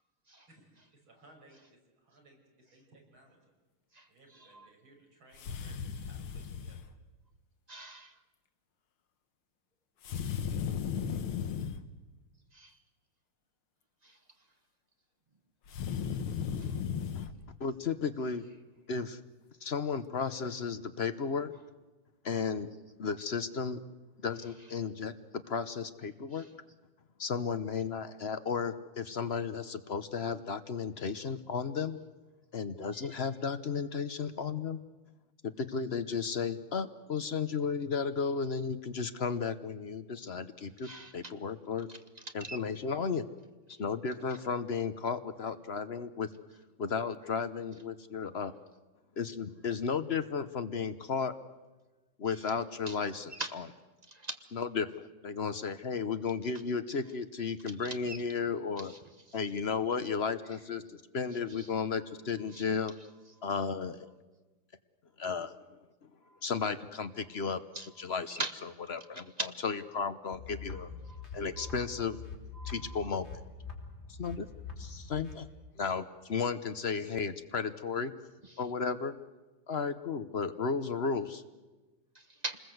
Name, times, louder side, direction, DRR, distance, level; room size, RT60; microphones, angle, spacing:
voice 1, 0.5-2.4 2.7-3.5 4.1-6.8, right 1 dB, 65° right, 1 dB, 7.0 m, -60 dB
Blowing into Mic, 5.3-6.9 10.0-11.8 15.7-17.3, left 7 dB, 75° left, 2.0 m, -35 dB
voice 2, 7.7-8.2 12.5-12.7 14.0-14.2 16.6-16.8 26.3-26.5 32.9-33.2 40.8-41.1 41.9-42.6 44.3-44.4 52.3-52.4 52.9-53.0 53.3-53.7 54.1-54.4 57.8-58.2 58.8-59.0 59.3-59.4 61.5-61.7 62.5-62.6 66.3-66.4 67.7-67.9 68.4-68.5 69.0-69.5 70.7-71.2 71.6-71.7 72.5-73.0 78.4-78.6 82.1-82.6, right 2 dB, 25° right, 8 dB, 1.0 m, -42 dB
voice 3, 17.6-18.4 18.9-19.2 19.6-21.5 22.2-22.7 23.0-23.8 24.2-25.1 25.5-26.5 27.2-32.0 32.5-34.8 35.6-40.9 41.1-41.9 42.3-43.2 43.8-46.3 46.8-48.5 49.2-51.3 52.2-53.6 54.5-54.9 55.2-58.9 59.3-62.9 63.4-64.1 65.2-65.6 66.4-67.6 68.0-68.4 68.9-69.3 69.6-70.9 71.3-72.2 72.6-73.3 74.2-74.5 74.8-75.5 75.8-78.1 78.6-79.1 79.7-81.4, left 5 dB, 55° left, 10 dB, 0.7 m, -34 dB
sound 1, 70.3-75.3, left 4 dB, 30° left, 3.4 m, -44 dB
28.0 x 20.5 x 7.9 m, 1.2 s
omnidirectional pair, 2.4 m